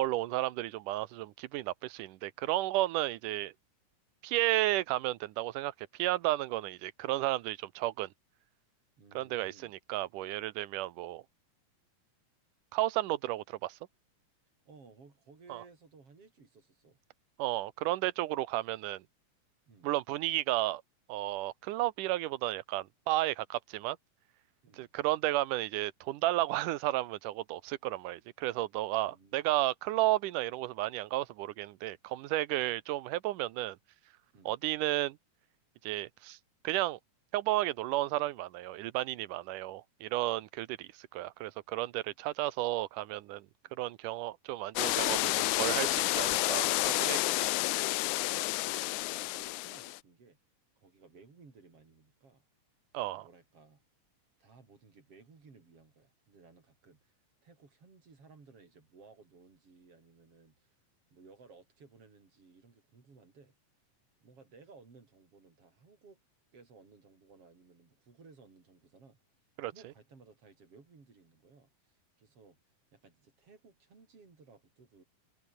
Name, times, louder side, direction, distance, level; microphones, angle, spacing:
voice 1, 0.0-3.5 4.2-8.1 9.2-11.2 12.7-13.8 15.5-15.6 17.4-19.0 19.8-20.8 21.1-24.0 24.8-33.8 34.5-35.2 35.8-36.4 36.6-37.0 37.3-43.5 43.8-47.2 52.9-53.3 69.6-69.7, right 16 dB, 80° right, 2.3 m, -33 dB
voice 2, 9.0-9.7 14.6-17.0 19.7-19.9 24.6-24.9 29.1-29.7 34.3-34.5 42.0-42.1 43.6-43.8 47.3-47.8 48.7-50.4 50.8-52.4 53.1-53.8 54.4-60.8 61.1-63.5 64.2-66.2 66.5-69.2 69.7-72.6 72.9-75.0, right 4 dB, 45° right, 5.1 m, -59 dB
sound 1, 44.7-50.0, left 19 dB, 80° left, 1.9 m, -30 dB
omnidirectional pair, 3.8 m